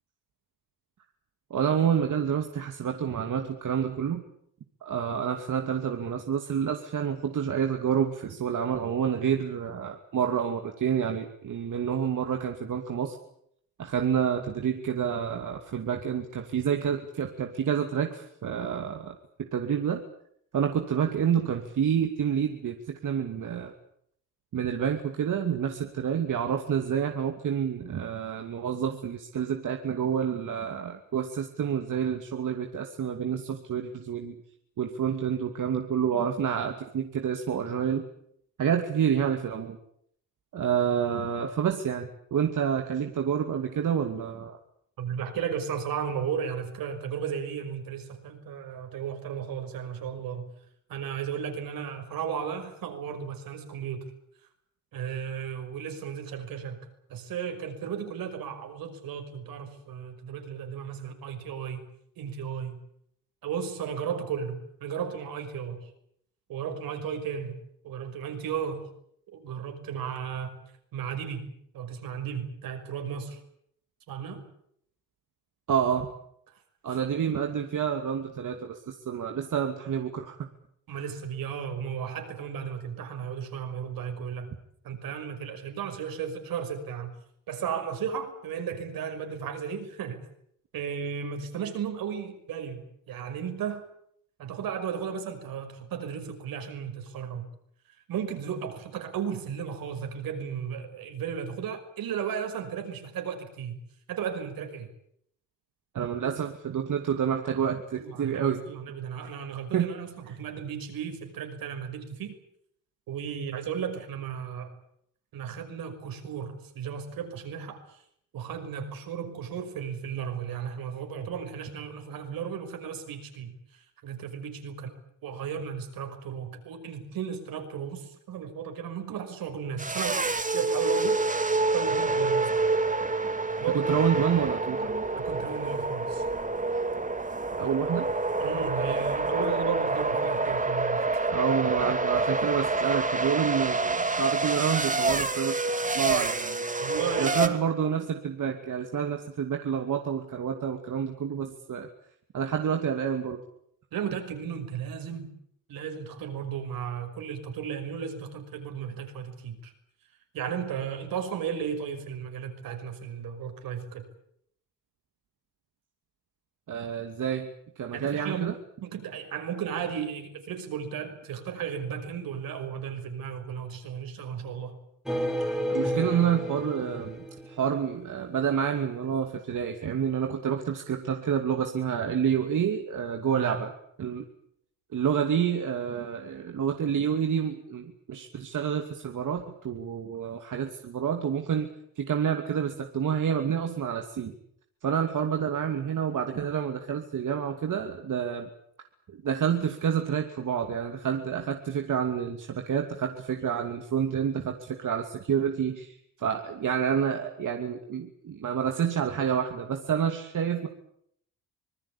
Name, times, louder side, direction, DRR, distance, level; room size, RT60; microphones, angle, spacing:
voice 1, 1.5-4.2 4.8-13.2 13.8-20.0 20.5-23.7 24.5-34.4 34.8-38.0 38.6-39.8 40.5-44.6 75.7-76.1 76.8-80.5 80.9-81.1 105.9-108.6 109.7-109.9 133.7-135.0 137.5-138.1 141.3-146.7 147.2-151.9 152.3-153.4 166.7-167.5 167.8-168.5 175.7-183.7 184.0-184.3 184.9-191.7 192.0-194.3 194.8-198.5 199.1-210.7, right 8 dB, 60° right, 4 dB, 2.6 m, -28 dB
voice 2, 45.0-50.5 50.9-54.0 54.9-56.8 57.1-61.8 62.2-62.8 63.4-65.9 66.5-68.9 69.3-70.6 70.9-73.4 74.1-74.4 80.9-84.5 84.8-87.1 87.5-90.2 90.7-93.8 94.4-97.5 98.1-103.8 104.1-104.9 107.9-112.4 113.1-114.7 115.3-118.0 118.3-124.9 125.2-131.2 131.7-132.6 133.6-134.0 135.1-136.2 138.4-141.3 146.8-147.6 153.9-155.3 155.7-159.7 160.3-164.1 167.9-174.8 183.3-183.6, right 7 dB, 75° right, 6 dB, 5.7 m, -34 dB
sound 1, 129.8-147.5, right 3 dB, 20° right, 2.8 m, -27 dB
sound 2, 175.1-178.1, equal, ahead, 4.6 m, -31 dB
26.0 x 19.5 x 8.7 m, 0.70 s
cardioid pair, 75°, 35 cm